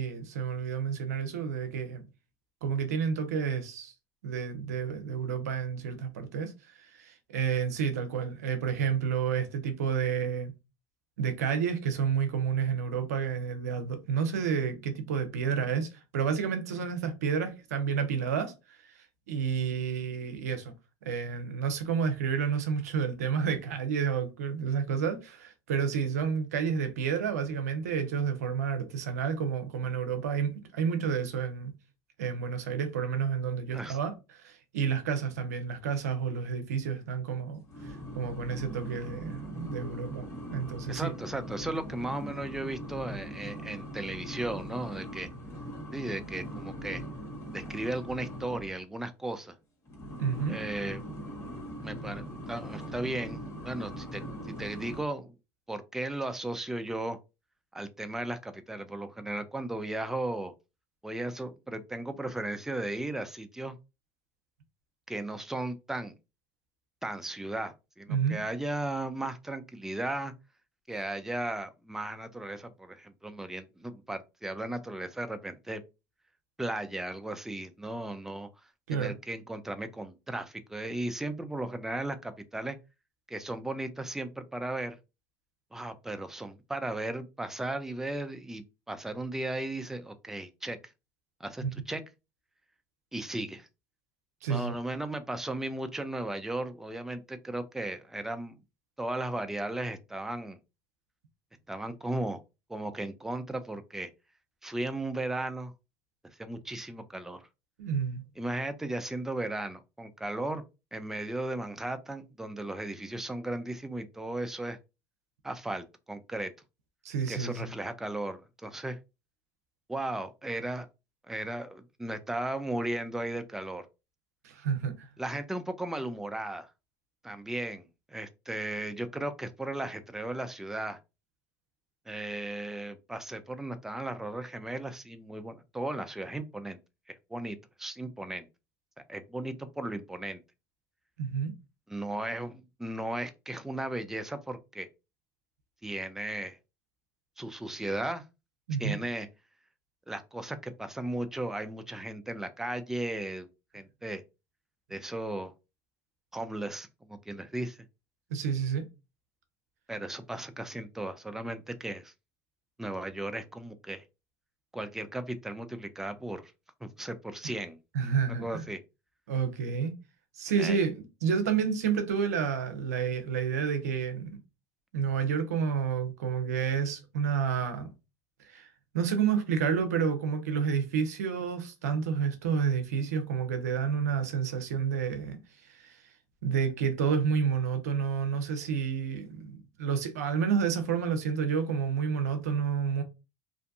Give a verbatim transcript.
Y se me olvidó mencionar eso, de que como que tienen toques de, de- de Europa en ciertas partes. Eh, sí, tal cual. Eh, por ejemplo, este tipo de, de calles que son muy comunes en Europa, eh, de ado- no sé de qué tipo de piedra es, pero básicamente son estas piedras que están bien apiladas y, y eso. Eh, no sé cómo describirlo, no sé mucho del tema de calles o cu- de esas cosas, pero sí, son calles de piedra, básicamente, hechos de forma artesanal, como, como en Europa. Hay, hay mucho de eso en, en Buenos Aires, por lo menos en donde yo Ah, estaba. Y las casas también, las casas o los edificios están como, como con ese toque de, de Europa. Entonces sí. exacto, exacto. Eso es lo que más o menos yo he visto en, en- en televisión, ¿no? De que, sí, de que como que describe alguna historia, algunas cosas. Ujú. Eh, me pare- está, está bien. Bueno, si te, si te digo por qué lo asocio yo al tema de las capitales, por lo general cuando viajo, voy a eso, pre- tengo preferencia de ir a sitios que no son tan tan ciudad, sino que Ujú. haya más tranquilidad, que haya más naturaleza. Por ejemplo, me oriento, no, pa- si habla de naturaleza, de repente playa, algo así, no, no tener Claro. que encontrarme con tráfico. eh, Y siempre, por lo general, en las capitales que son bonitas siempre para ver, ah, pero son para ver, pasar y ver y pasar un día ahí y dice, ok, check, haces tu Ujú. check y sigues. Sí, Bueno, lo sí. menos me pasó a mí mucho en Nueva York. Obviamente creo que eran todas las variables estaban, estaban como, como que en contra porque fui en un verano, hacía muchísimo calor. Mm. Imagínate ya siendo verano, con calor en medio de Manhattan, donde los edificios son grandísimos y todo eso es asfalto, concreto, Sí, que sí, eso sí. refleja calor. Entonces, wow, era, era, me estaba muriendo ahí del calor. La gente es un poco malhumorada también. Este, yo creo que es por el ajetreo de la ciudad. Eh, pasé por donde estaban las Torres Gemelas, sí, muy bueno. Todo en la ciudad es imponente, es bonito, es imponente. O sea, es bonito por lo imponente. Ujú. No es, no es que es una belleza porque tiene su suciedad, Ujú. tiene las cosas que pasan mucho. Hay mucha gente en la calle, gente de esos homeless, como quienes dicen. Sí, sí, sí. Pero eso pasa casi en todas, solamente que es- Nueva York es como que cualquier capital multiplicada por, no sé, por cien, una cosa así. Ok. Sí, Eh, sí. Yo también siempre tuve la, la, la idea de que Nueva York como, como que es una... No sé cómo explicarlo, pero como que los edificios, tantos estos edificios, como que te dan una sensación de, de que todo es muy monótono. No sé si... Lo, si- al menos de esa forma lo siento yo como muy monótono,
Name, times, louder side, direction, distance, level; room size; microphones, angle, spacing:
voice 1, 0.0-2.0 2.6-3.9 4.2-6.5 6.8-10.5 11.2-18.9 19.3-20.7 21.0-31.7 32.2-41.1 50.2-50.6 68.1-68.4 78.9-79.1 91.6-91.7 94.4-94.7 107.8-108.2 117.0-117.7 124.4-125.1 141.2-141.5 148.7-149.0 158.3-158.8 167.9-168.6 169.3-170.0 170.4-174.4 174.9-177.9 178.4-186.0 186.4-193.0, right 7 dB, 90° right, 0.5 m, -30 dB
sound 1, 37.7-48.8 49.9-55.0, equal, 35° left, 1.2 m, -41 dB
voice 2, 40.9-45.3 45.9-47.0 47.5-49.6 50.5-51.0 51.8-55.4 55.7-57.2 57.7-60.5 61.0-63.8 65.1-66.1 67.0-70.3 70.9-75.8 76.6-78.5 78.9-82.8 83.3-85.0 85.7-90.9 91.4-92.0 93.1-93.7 94.5-98.6 99.0-100.6 101.7-102.4 102.7-104.1 104.6-105.7 106.4-107.5 108.4-110.6 110.9-114.8 115.4-116.5 117.3-119.0 119.9-120.9 121.3-123.9 125.2-126.7 127.2-131.0 132.1-136.8 137.3-138.5 139.1-140.4 141.9-144.9 145.8-146.6 147.4-148.2 148.8-149.3 150.1-153.5 153.7-154.2 154.9-155.5 156.3-157.8 159.9-162.1 162.8-164.0 164.7-166.5 166.8-167.8 168.4-168.8 170.6-170.8, right 1 dB, 5° right, 0.4 m, -36 dB
2.5 x 2.2 x 2.6 m
hypercardioid pair, 85°, 8 cm